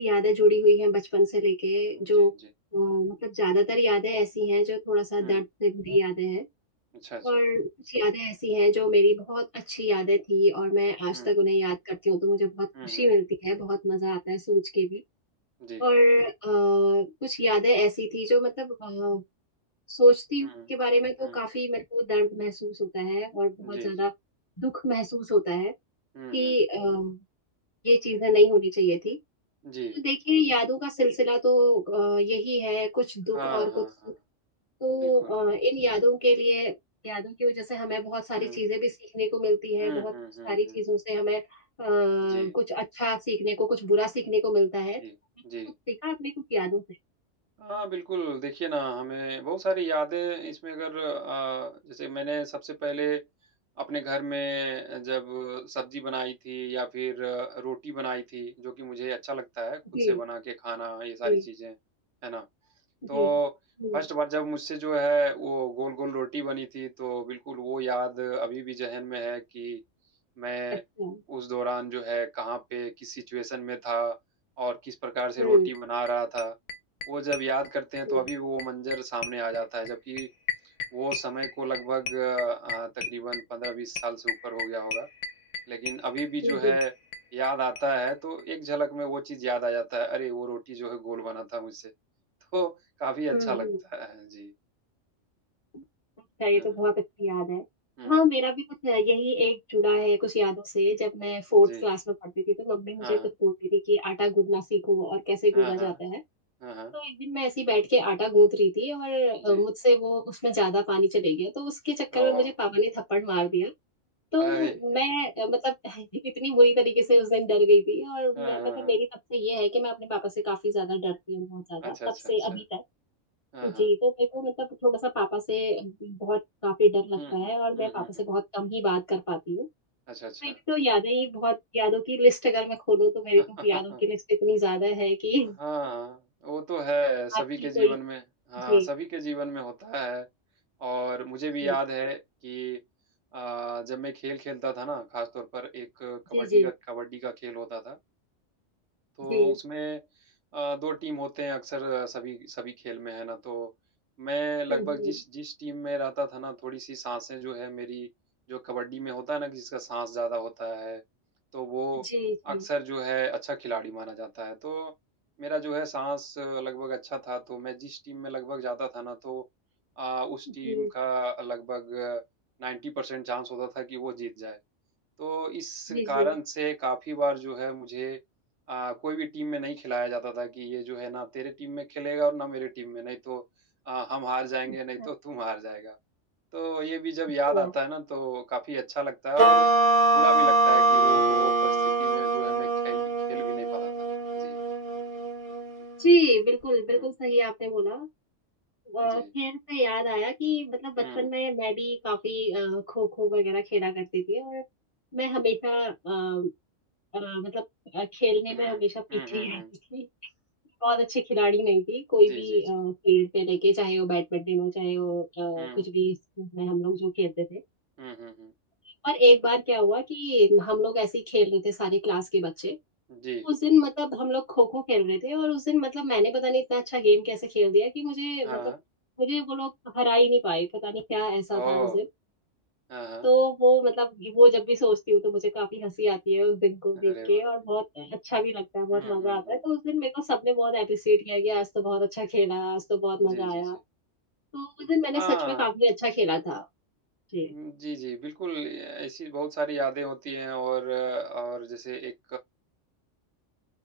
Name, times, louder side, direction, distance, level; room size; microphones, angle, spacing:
voice 1, 0.0-2.3 2.7-6.5 7.2-15.0 15.8-19.2 19.9-24.1 24.6-25.7 26.3-27.2 27.8-29.2 29.9-33.9 34.8-36.8 37.0-40.1 40.4-41.4 41.8-45.0 45.9-46.8 59.9-60.2 61.2-61.4 63.0-63.3 63.8-64.0 71.0-71.2 75.4-75.7 78.1-78.2 86.4-86.8 93.3-93.8 95.7-95.8 96.4-96.9 97.2-97.6 98.0-106.2 106.9-113.7 114.3-122.0 122.3-122.8 123.6-129.7 130.4-135.6 137.3-138.0 138.7-138.9 141.6-141.7 146.3-146.7 149.3-149.6 154.7-155.1 161.9-162.7 170.6-170.9 175.9-176.3 185.0-185.1 187.5-187.7 196.0-198.1 198.9-204.6 205.1-206.5 207.1-207.6 207.9-209.6 209.9-210.1 210.8-217.6 219.0-222.8 223.4-228.7 229.2-232.0 233.2-243.8 244.5-246.6 247.3-247.5, equal, 35° left, 0.7 m, -25 dB
voice 2, 1.9-2.3 5.2-5.4 7.0-7.3 11.1-11.4 12.8-13.1 15.6-15.8 20.6-20.7 21.2-21.4 23.6-24.0 26.1-26.6 29.6-30.0 33.3-33.9 34.9-35.3 38.4-38.6 39.8-40.8 42.3-42.5 45.0-45.1 45.4-45.7 47.6-53.2 53.8-59.8 60.1-61.7 62.2-62.4 63.1-63.5 63.9-69.8 70.4-70.8 71.3-74.2 74.6-76.5 77.1-80.3 80.9-85.1 85.7-86.9 87.3-91.9 92.5-94.5 96.5-96.7 98.0-98.2 101.7-101.8 103.0-103.3 105.5-105.9 106.6-106.9 109.4-109.6 112.1-112.5 114.4-114.7 118.4-118.9 121.8-122.3 123.5-123.8 127.2-127.5 127.8-128.1 130.1-130.6 133.4-133.5 133.9-134.0 135.6-138.2 138.5-140.3 140.8-142.8 143.3-148.0 149.2-150.0 150.5-153.7 154.2-158.1 158.5-161.0 161.5-162.0 162.5-164.9 165.4-169.4 170.0-172.2 172.6-174.6 175.2-178.2 178.7-183.4 183.9-186.0 186.5-189.7 190.1-193.9 194.4-194.5 196.9-197.1 199.1-199.3 201.0-201.3 208.5-208.7 209.1-209.7 212.3-212.6 215.6-215.8 218.0-218.5 223.1-223.5 228.4-228.8 231.5-232.0 232.9-233.3 237.1-237.4 238.9-239.6 243.2-243.6 245.1-245.7 247.4-252.4, right 4 dB, 65° right, 1.0 m, -32 dB
sound 1, 75.7-75.8 76.1-76.2 76.4-78.0 78.3-87.5 87.8-87.9 88.1-88.2 88.4-88.5, left 5 dB, 80° left, 0.9 m, -34 dB
sound 2, 189.4-196.1, right 3 dB, 45° right, 1.1 m, -23 dB
2.8 x 2.7 x 2.4 m
omnidirectional pair, 1.3 m